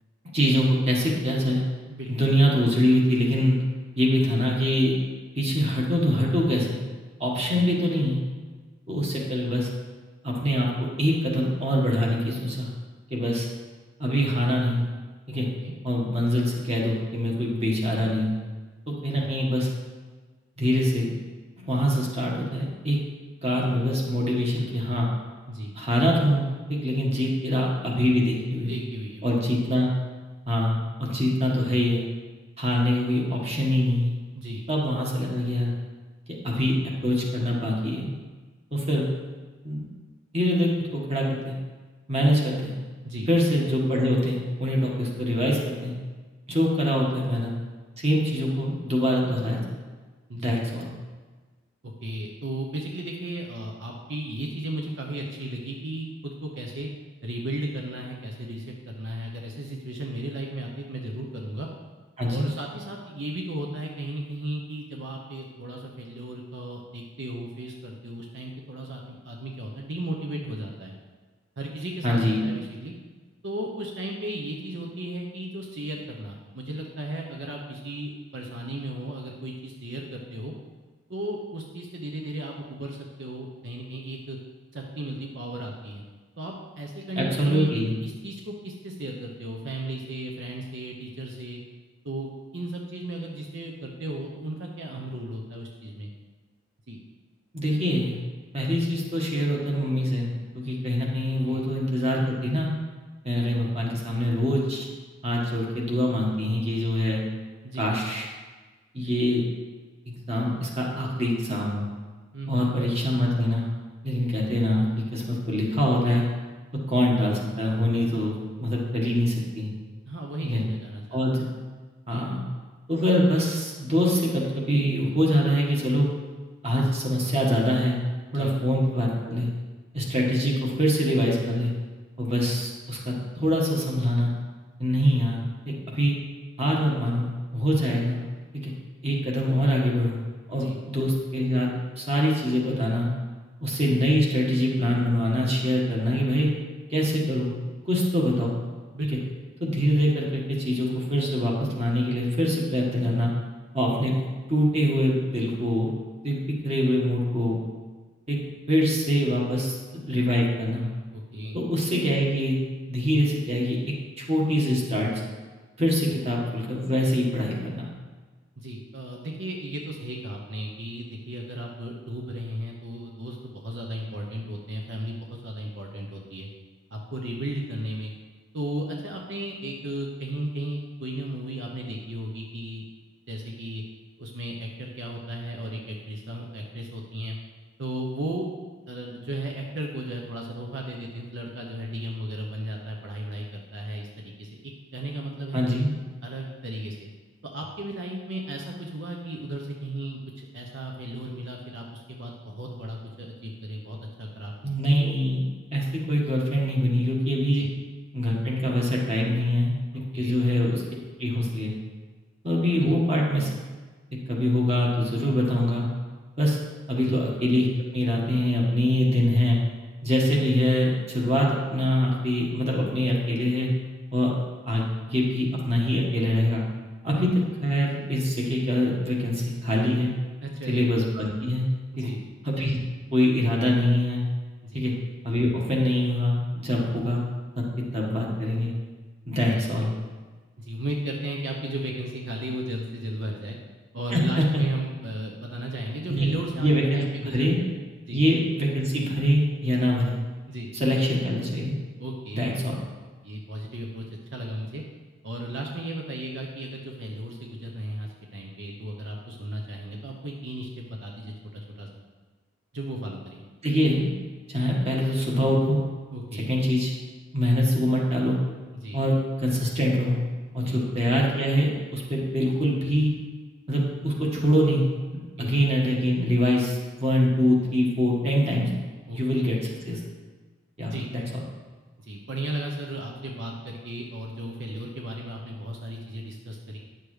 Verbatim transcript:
चीज़ों को कैसे किया जाए। दुनिया तो उजड़ी हुई थी लेकिन ये भी था ना कि पीछे हटूँ तो हटूँ कैसे? ऑप्शन भी तो नहीं है। तो उस चक्कर में बस अपने आप को एक कदम और बढ़ाने की सोचा कि बस अभी हारा नहीं, ठीक है? और मंज़िल से कह दो कि मैं कोई बेचारा नहीं हूँ। तो कहीं न कहीं बस धीरे से वहाँ से स्टार्ट होता है एक कार में बस मोटिवेशन कि हाँ, जी, हारा तो हूँ, ठीक लेकिन जीत की राह अभी भी देखी हुई है देखिए भैया। और जीतना हाँ, और जीतना तो है ही है, हारने का कोई ऑप्शन ही नहीं है। जी, तब वहाँ से लगने लगा यार कि अभी अप्रोच करना बाकी है। तो फिर धीरे-धीरे खुद को खड़ा करते हैं, मैनेज करते हैं, जी, फिर से जो पढ़े होते हैं उन्हीं टॉपिक्स को रिवाइज़ करते हैं, जो करा होता है मैंने, सेम चीज़ों को दोबारा दोहराया जाता है। जी। That's all. ओके, तो बेसिकली देखिए अ, आपकी ये चीज़ें मुझे काफ़ी अच्छी लगी कि खुद को कैसे रीबिल्ड करना है, कैसे रीसेट करना है। अगर ऐसी सिचुएशन मेरी लाइफ में आती है तो मैं ज़रूर करूँगा। हाँ जी, और साथ ही साथ ये भी तो होता है कहीं न कहीं कि जब आप ए थोड़ा-सा फेल्योर अ, देखते हो, फेस करते हो, उस टाइम पे थोड़ा-सा आदमी आदमी क्या होता है डीमोटिवेट हो जाता है। हर किसी के हाँ साथ जी, होता है बेसिकली। तो उस टाइम पे ये चीज़ होती है कि जो शेयर करना, मुझे लगता है अगर आप किसी परेशानी में हो, अगर कोई चीज़ शेयर करते हो, तो उस चीज़ से धीरे-धीरे आप उभर सकते हो, कहीं न कहीं एक शक्ति मिलती, पावर आती है। तो आप ऐसे कंडीशन में एब्सोल्यूटली। इस चीज़ को किससे शेयर करते हो? फैमिली से, फ्रेंड से, टीचर से? तो इन सब चीज़ में अगर जिससे करते हो, तो उनका क्या अहम रोल होता है उस चीज़ में? जी, देखिए, पहली चीज़ तो शेयर होता है मम्मी से, क्योंकि कहीं न कहीं वो तो इंतज़ार करती है ना, कहीं न कहीं भगवान के सामने रोज़ हाथ जोड़ के दुआ माँगती हैं कि जो है, जी। काश ये एग्ज़ाम इसका आखिरी एग्ज़ाम हो हुँ, और हुँ। परीक्षा मत लेना। लेकिन कहते हैं ना कि किस्मत को लिखा होता है, तो कौन टाल सकता है, होनी तो मतलब कर ही नहीं सकती, हाँ, वही ठीक चीज़ है? मैं जानना चाह रहा और था। जी, हाँ, तो फिर बस दोस्त से कभी-कभी हो जाता है कि चलो आज समस्या ज़्यादा है, थोड़ा जी, फ़ोन पे बात कर लें, स्ट्रैटेजी को फिर से रिवाइज़ कर लें और बस उसका थोड़ा-सा समझाना, नहीं यार, एक अभी हार मत मानो, हो जाएगा, ठीक है? एक कदम और आगे बढ़ो और जी, दोस्त के साथ सारी चीज़ें बताना, उससे नई स्ट्रैटेजी प्लान बनवाना, शेयर करना कि भाई कैसे करूँ? कुछ तो बताओ, ठीक है? तो धीरे-धीरे कर कर के चीज़ों को फिर से वापस लाने के लिए फिर से प्रयत्न करना और अपने टूटे हुए दिल को, एक बिखरे हुए मूड को एक फिर से वापस रिवाइव करना। ओके, तो उससे क्या है कि धीरे से क्या है कि एक छोटी-सी स्टार्ट से फिर से किताब खोलकर वैसे ही पढ़ाई करना। जी। अ, देखिए ये तो सही कहा आपने कि देखिए अगर आप डूब रहे हैं तो दोस्त बहुत ज़्यादा इम्पोर्टेंट होते हैं, फैमिली बहुत ज़्यादा इम्पोर्टेंट होती है, आपको रिबिल्ड करने में। तो अच्छा आपने एक कहीं न कहीं कोई ना मूवी आपने देखी होगी कि जैसे कि उसमें एक्टर क्या होता है और एक एक्ट्रेसा एक्ट्रेस होती हैं, तो वो अ, जो है एक्टर को जो है थोड़ा-सा धोखा दे देती हैं, तो लड़का जो है डीएम वगैरह बन जाता है, पढ़ाई-वढ़ाई करता है इस तरीके से। एक कहने का मतलब है हाँ कि जी। अलग तरीके से। तो आपके भी लाइफ में ऐसा कुछ हुआ कि उधर से कहीं कुछ ऐसा फेल्योर मिला फिर आप उसके बाद बहुत बड़ा कुछ अचीव करें, बहुत अच्छा करा? नहीं, ऐसी कोई गर्लफ्रेंड नहीं बनी क्योंकि अभी जी, गर्लफ्रेंड का वैसा टाइम नहीं है एक कि ओके, जो है उसकी छुट्टी हो सके। तो अभी वो पार्ट मिस है। कभी होगा तो ज़रूर बताऊँगा। बस अभी तो जी, अकेले ही अपनी रातें हैं, अपने ही दिन हैं। जैसे भी है शुरुआत अपना आखिरी मतलब अपने अकेले है और आगे भी अपना ही अकेला रहेगा। अभी तक खैर इस जगह का वैकेंसी खाली है, अच्छा जी, सिलेबस बाकी है, ठीक है? जी, अभी कोई इरादा नहीं है, ठीक जी। है? अभी ओपन नहीं हुआ, जब होगा तब की तब बात करेंगे। That's all. जी, उम्मीद करते हैं कि आपकी जो वैकेंसी खाली है वो जल्द से जल्द भर जाए। और लास्ट में हम अ, बताना चाहेंगे जो ये फेल्योर से ये आप जिस टाइम पे वैकेंसी भरे गुज़रे हैं। जी, ये वैकेंसी भरे या ना भरे, जी, सिलेक्शन करना चाहिए, ओके। That's all. ये पॉजिटिव अप्रोच अच्छा लगा मुझे। और लास्ट में ये बताइएगा कि अगर जो फेल्योर से गुज़र रहे हैं आज के टाइम पे, तो अगर आपको सुनना चाहेंगे तो आप कोई तीन स्टेप बता दीजिए छोटा-छोटा सा, जो वो फ़ॉलो करें? देखिए, चाहे पहले तो सुबह उठो, ओके, सेकंड चीज़ मेहनत से वो मत टालो जी, और कंसिस्टेंट रहो और जो तैयार किया है उस पे बिल्कुल भी मतलब उसको छोड़ो नहीं। Again and again revise one, to, three, four, ten times, you will okay, get success. या जी। That's all. जी, बढ़िया लगा सर आपसे बात करके और जो फेल्योर के बारे में आपने बहुत सारी चीज़ें डिस्कस करी।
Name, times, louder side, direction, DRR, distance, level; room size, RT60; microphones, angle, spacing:
voice 1, 0.3-1.6 2.1-3.6 4.0-5.0 5.3-6.8 7.2-8.2 8.9-9.7 10.2-10.7 11.0-12.7 13.1-13.5 14.0-14.9 15.3-15.5 15.8-18.4 18.9-19.7 20.6-21.1 21.6-23.0 23.4-25.1 25.7-26.4 26.7-28.7 29.2-29.9 30.5-32.0 32.6-34.1 34.7-35.7 36.4-36.8 37.0-38.1 38.7-39.1 39.6-39.8 40.3-41.5 42.1-42.7 43.3-45.9 46.5-47.5 48.0-49.6 50.3-50.9 62.2-62.5 72.0-72.4 87.1-87.9 97.5-98.1 98.5-102.7 103.2-104.9 105.2-107.2 107.8-108.3 108.9-109.4 110.1-111.9 112.5-113.7 114.0-116.2 116.9-119.7 120.4-120.6 121.1-121.5 122.1-122.4 122.9-126.1 126.6-128.0 128.3-129.5 129.9-131.7 132.2-134.3 134.8-135.4 135.6-136.1 136.6-138.2 138.5-138.7 139.0-140.2 140.5-141.7 142.0-143.1 143.6-146.5 146.9-147.5 147.8-148.5 149.6-153.3 153.7-155.9 156.2-157.6 158.3-158.4 158.7-160.9 161.5-162.6 162.9-163.8 164.2-165.1 165.8-167.9 195.5-195.9 204.6-205.4 205.7-207.7 208.1-210.8 211.2-211.7 212.4-213.5 214.3-215.9 216.4-216.6 216.9-217.7 217.9-219.6 220.0-223.7 224.1-224.3 224.7-226.6 227.0-230.1 230.7-231.7 232.0-232.1 232.4-232.8 233.1-234.2 234.7-234.9 235.2-237.2 237.5-237.6 237.9-238.7 239.2-239.9 244.1-244.6 246.1-246.3 246.6-247.6 248.1-250.2 250.7-251.8 252.4-252.8 263.6-264.1 264.5-265.8 266.5-266.9 267.3-268.4 268.9-270.2 270.5-273.1 273.7-274.8 275.1-278.7 279.1-280.0 280.8-281.4, equal, 30° right, -2 dB, 1.5 m, -24 dB
voice 2, 15.3-15.7 19.1-19.3 25.5-25.7 28.7-29.2 34.3-34.6 43.0-43.3 50.3-50.6 51.8-56.9 57.2-61.7 62.3-70.9 71.6-72.9 73.4-80.5 81.1-84.4 84.7-86.0 86.4-87.7 88.0-91.6 92.0-96.1 96.9-97.0 101.5-101.6 107.6-107.9 112.3-112.7 120.0-121.2 122.1-122.3 128.3-128.6 130.2-130.3 140.5-140.8 148.9-149.1 161.1-161.6 168.6-176.5 176.9-178.1 178.5-182.8 183.3-183.8 184.2-187.4 187.8-188.5 188.9-194.5 194.9-195.6 196.2-197.1 197.5-204.7 207.5-207.7 209.9-210.3 212.8-212.9 217.0-217.2 230.4-230.8 231.9-232.2 234.6-234.8 239.5-239.6 240.6-243.6 243.9-247.7 248.1-248.2 250.5-250.7 252.0-252.5 253.2-254.1 254.3-254.8 255.2-261.9 262.7-263.4 266.1-266.5 268.8-269.1 270.7-270.8 275.4-275.6 279.1-279.2 280.8-281.1 282.0-286.8, right 1 dB, 65° right, 0 dB, 0.9 m, -35 dB
10.5 x 6.7 x 3.3 m, 1.3 s
head